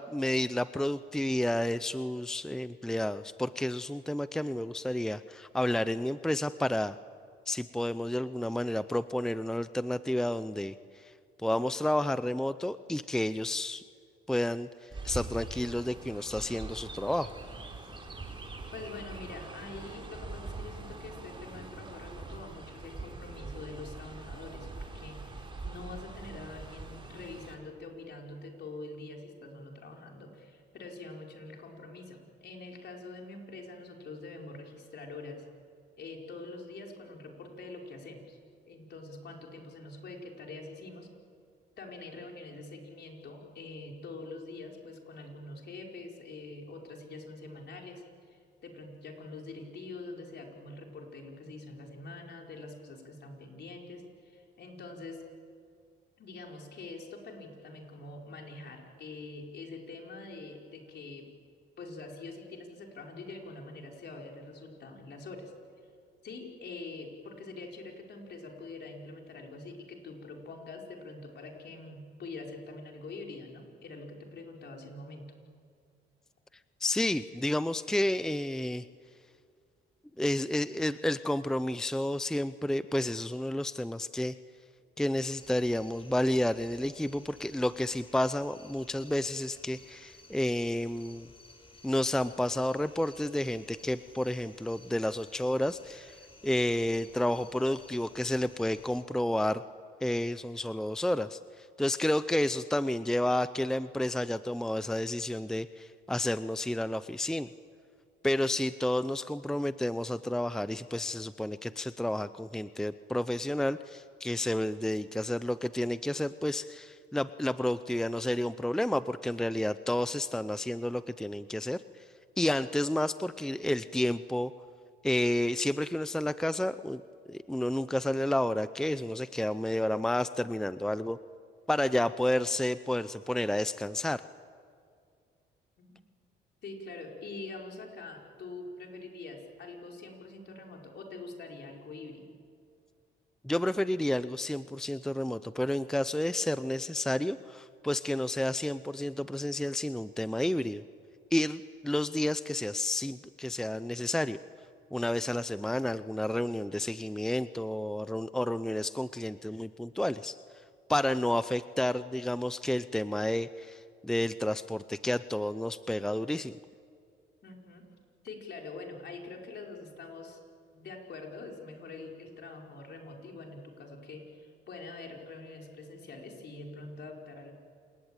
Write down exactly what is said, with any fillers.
medir la productividad de sus eh, empleados, porque eso es un tema que a mí me gustaría hablar en mi empresa para, si podemos de alguna manera proponer una alternativa donde podamos trabajar remoto y que ellos puedan estar tranquilos de que uno está haciendo su trabajo. Pues bueno, mira, ahí lo que pasa es que yo siento que este tema del trabajo remoto va mucho del compromiso de los trabajadores, porque no vas a tener a alguien revisándote o mirándote todo el día si estás o no trabajando, pero sí va mucho en el compromiso. En el caso de mi empresa, nosotros debemos registrar horas eh, todos los días con un reporte de lo que hacemos. Entonces, cuánto tiempo se nos fue, qué tareas hicimos. También hay reuniones de seguimiento eh, todos los días, pues con algunos jefes, eh, otras sí ya son semanales, de pronto ya con los directivos, donde se da como el reporte de lo que se hizo en la semana, de las cosas que están pendientes. Entonces, digamos que esto permite también como manejar eh, ese tema de, de que, pues, o sea, sí o sí tienes que estar trabajando y de alguna manera se va a ver el resultado en las horas. Sí, eh, porque sería chévere que tu empresa pudiera implementar algo así y que tú propongas de pronto para que mm, pudiera ser también algo híbrido, ¿no? Era lo que te preguntaba hace un momento. Sí, digamos que eh, es- es- el, el compromiso siempre, pues eso es uno de los temas que, que necesitaríamos validar en el equipo, porque lo que sí pasa muchas veces es que em, nos han pasado reportes de gente que, por ejemplo, de las ocho horas, eh, trabajo productivo que se le puede comprobar eh, son solo dos horas. Entonces creo que eso también lleva a que la empresa haya tomado esa decisión de hacernos ir a la oficina. Pero si todos nos comprometemos a trabajar y si, pues se supone que se trabaja con gente profesional que se dedica a hacer lo que tiene que hacer, pues la, la productividad no sería un problema porque en realidad todos están haciendo lo que tienen que hacer. Y antes más porque el tiempo, eh, siempre que uno está en la casa, u- uno nunca sale a la hora que es, uno se queda media hora más terminando algo para ya poderse, poderse poner a descansar. Sí, claro. Y digamos acá, ¿tú preferirías algo cien por ciento remoto o te gustaría algo híbrido? Yo preferiría algo cien por ciento remoto, pero en caso de ser necesario, pues que no sea cien por ciento presencial, sino un tema híbrido. Ir los días que sea, sim- que sea necesario, una vez a la semana, alguna reunión de seguimiento o, reun- o reuniones con clientes muy puntuales, para no afectar, digamos que el tema de, del transporte que a todos nos pega durísimo. Ujú. Sí, claro. Bueno, ahí creo que los dos estamos de acuerdo. Es mejor el, el trabajo remoto y bueno, en tu caso que pueden haber reuniones presenciales y de pronto adaptar algo.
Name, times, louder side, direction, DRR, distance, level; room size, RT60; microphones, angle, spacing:
voice 1, 0.0-7.0 7.5-11.1 11.4-13.8 14.3-17.3 76.8-78.9 80.2-84.4 85.0-91.3 91.8-96.2 96.4-99.6 100.0-107.5 108.2-121.8 122.4-124.5 125.0-127.0 127.3-131.2 131.7-134.2 143.4-150.8 151.3-154.4 154.9-160.4 160.9-166.6, left 1 dB, 5° left, 13 dB, 0.6 m, -31 dB
Chirp tweet, 14.9-27.6, right 3 dB, 25° right, 4.8 m, -43 dB
voice 2, 18.7-35.4 36.0-38.4 38.7-41.1 41.8-55.2 56.2-61.3 61.8-65.5 66.2-75.3 135.8-135.9 136.6-142.4 167.4-167.8 168.2-170.4 170.7-177.6, left 3 dB, 60° left, 1 dB, 5.1 m, -45 dB
sound 1, 85.4-99.0, left 2 dB, 25° left, 4.9 m, -56 dB
28.0 x 19.0 x 9.0 m, 2.2 s
cardioid pair, 90°, 20 cm